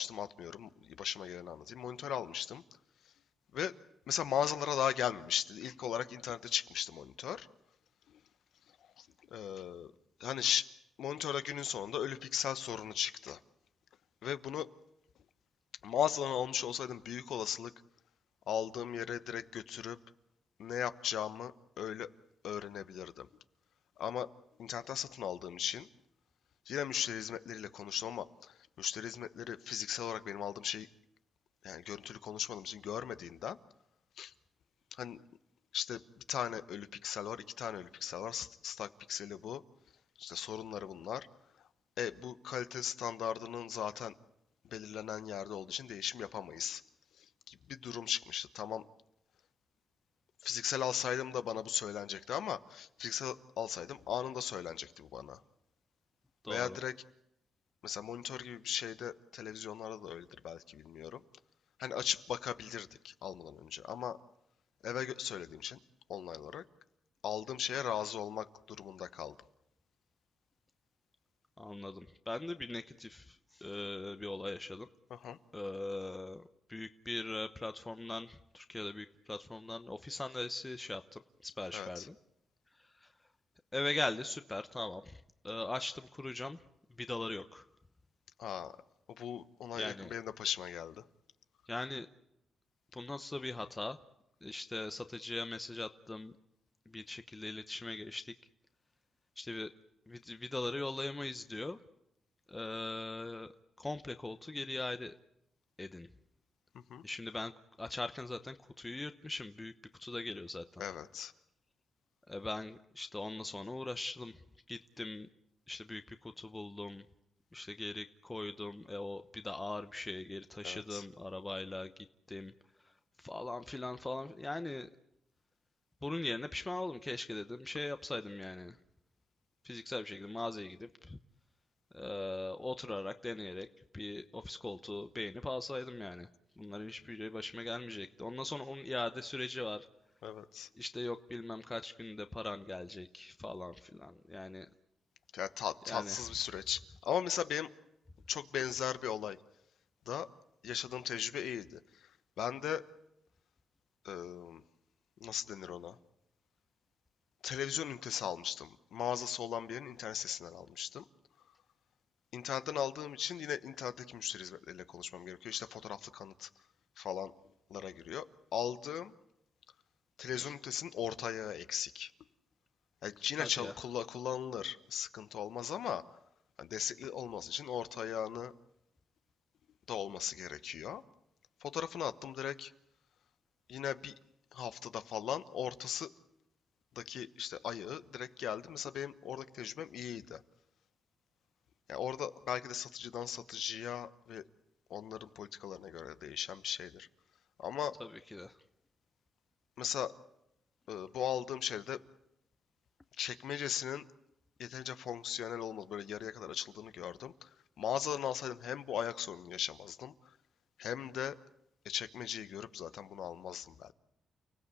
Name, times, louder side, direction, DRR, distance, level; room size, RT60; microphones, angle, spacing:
voice 1, 0.0-2.6 3.5-3.7 4.1-7.5 8.1-8.2 9.0-9.9 10.2-10.7 11.0-13.4 14.2-14.7 15.8-17.7 18.5-20.0 20.6-22.1 22.4-23.3 24.0-24.3 24.6-25.9 26.7-30.9 31.6-33.6 34.2-34.3 34.9-35.2 35.7-39.6 40.2-41.3 42.0-44.1 44.7-46.8 47.2-48.9 50.4-55.4 56.5-56.9 57.8-61.2 61.8-64.2 64.8-65.8 66.1-66.6 67.2-69.4 75.1-75.4 81.7-82.1 88.4-88.7 89.1-91.0 106.9-107.0 110.8-111.3 120.6-121.0 140.2-140.7 145.3-147.7 148.3-149.4 150.1-150.3 150.6-152.1 152.4-152.8 154.0-154.6 155.2-156.0 157.4-161.0 162.3-166.5 167.0-167.3 167.7-169.1 170.2-172.1 173.0-176.2 176.6-178.5 179.9-181.0 181.6-182.7 183.7-184.2 184.5-186.1 186.9-190.4 191.9-194.4 194.9-197.1 197.6-198.0 199.8-200.1 200.9-202.0 203.2-204.1 204.6-207.5 207.8-210.4 210.8-211.4 211.8-213.9, left 9 dB, 85° left, 13 dB, 1.0 m, -38 dB
voice 2, 56.4-56.8 71.6-74.9 75.5-82.2 82.8-83.1 83.7-86.6 87.0-87.7 89.8-90.2 91.7-92.1 92.9-94.0 94.4-96.4 96.9-98.3 99.4-99.7 100.1-101.8 102.5-103.5 103.8-105.1 105.8-106.1 107.0-107.5 107.8-109.7 110.0-110.8 112.3-114.4 114.7-115.3 115.7-117.0 117.5-122.5 123.2-124.9 126.0-128.8 129.6-131.2 131.9-133.7 133.9-136.3 136.6-139.9 140.8-144.7 145.9-146.2 170.4-170.5 173.4-173.7 198.0-198.6, left 2 dB, 20° left, 9 dB, 0.9 m, -41 dB
30.0 x 17.0 x 8.4 m, 0.83 s
cardioid pair, 105°, 0 cm